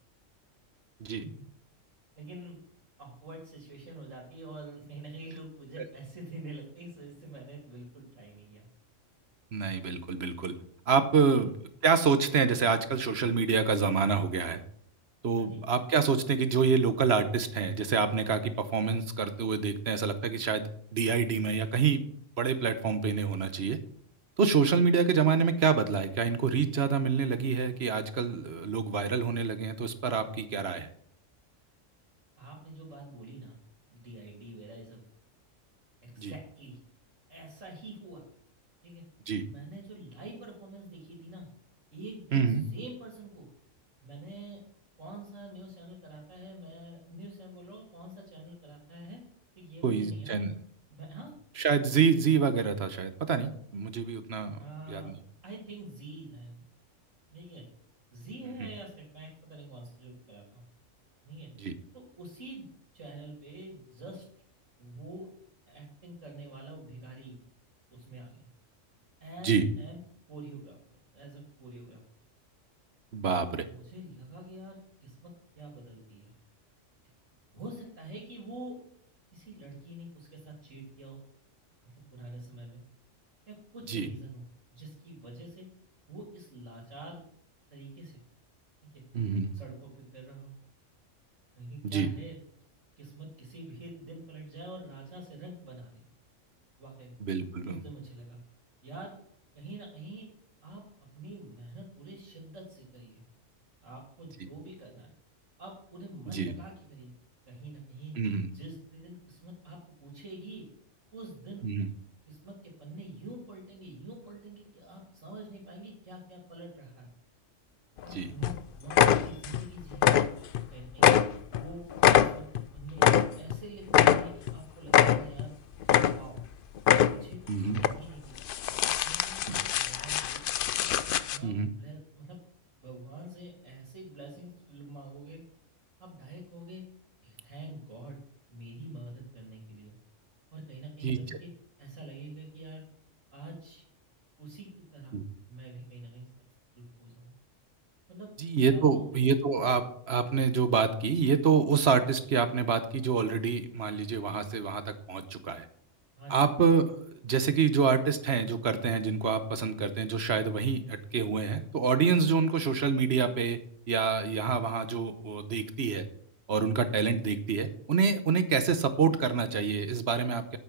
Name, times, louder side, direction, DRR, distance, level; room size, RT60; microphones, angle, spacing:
voice 1, 2.2-2.6 3.0-8.7 11.3-11.5 15.3-15.6 32.4-33.6 33.9-35.0 36.0-36.8 37.3-38.2 38.8-39.0 39.4-41.5 41.9-43.5 44.0-44.6 45.0-49.2 49.5-50.5 50.9-51.3 54.6-55.1 55.4-56.6 57.3-57.7 58.1-60.6 61.2-61.5 61.9-62.7 62.9-64.2 64.8-65.3 65.7-67.4 67.9-68.5 69.2-70.0 70.3-70.8 71.1-72.0 73.4-75.3 75.5-76.3 77.5-78.8 79.3-81.2 81.9-82.8 83.5-84.4 84.7-85.7 86.1-87.2 87.7-88.2 88.8-89.0 89.5-90.6 91.6-92.4 93.0-96.0 96.8-97.1 97.6-98.4 98.8-99.2 99.5-100.3 100.6-100.8 101.1-103.2 103.8-105.1 105.6-107.1 107.4-108.1 108.5-110.6 111.1-111.7 112.3-117.1 118.0-120.2 120.7-121.2 121.5-121.9 122.2-125.5 125.9-126.4 127.0-128.3 128.8-130.4 131.3-132.4 132.8-135.4 136.0-136.8 137.2-138.2 138.5-139.9 140.5-141.5 141.8-142.8 143.3-143.8 144.4-145.2 145.5-146.3 146.7-147.3 148.1-148.3 148.7-149.2 156.2-156.5, right 2 dB, 75° right, -2 dB, 3.3 m, -46 dB
voice 2, 9.5-10.5 10.9-11.5 11.8-14.6 15.2-22.0 22.4-23.8 24.4-30.9 36.2-36.3 39.3-39.4 42.3-42.6 49.8-50.5 51.6-54.6 54.9-55.1 61.6-61.7 69.4-69.6 73.1-73.7 83.9-84.1 89.1-89.5 91.8-92.1 97.2-97.8 106.3-106.5 108.2-108.5 111.6-111.9 118.1-118.3 127.5-127.8 129.5-129.6 131.4-131.7 141.0-141.2 145.1-145.2 148.4-155.7 156.3-157.0 157.2-163.6 163.9-166.0 166.5-170.6, right 6 dB, 60° right, 11 dB, 1.1 m, -27 dB
sound 1, 118.0-118.1 118.4-118.6 118.9-119.6 119.9-120.7 120.9-123.6 123.9-124.6 124.9-125.5 125.8-126.4 126.8-127.4 127.7-127.9 128.4-131.4, left 10 dB, 60° left, 0.6 m, -24 dB
8.7 x 8.4 x 5.9 m, 0.63 s
omnidirectional pair, 1.3 m